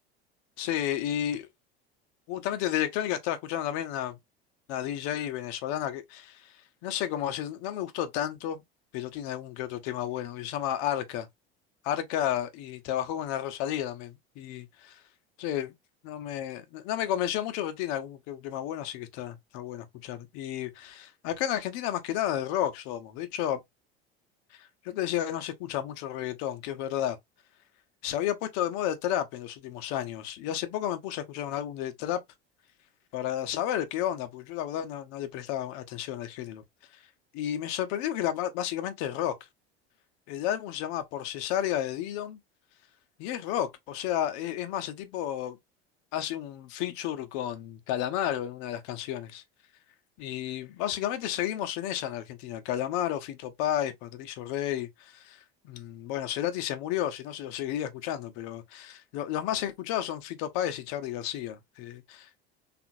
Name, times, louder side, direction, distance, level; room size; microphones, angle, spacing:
voice 1, 0.6-1.5 2.3-4.2 4.7-6.5 6.8-8.6 8.9-11.3 11.8-15.0 15.4-15.7 16.0-23.6 24.8-27.2 28.0-32.2 33.1-36.6 37.3-39.4 40.3-42.4 43.2-45.6 46.1-49.4 50.2-55.4 55.6-62.4, left 11 dB, 60° left, 0.7 m, -32 dB
2.8 x 2.5 x 2.6 m
hypercardioid pair, 80°, 31 cm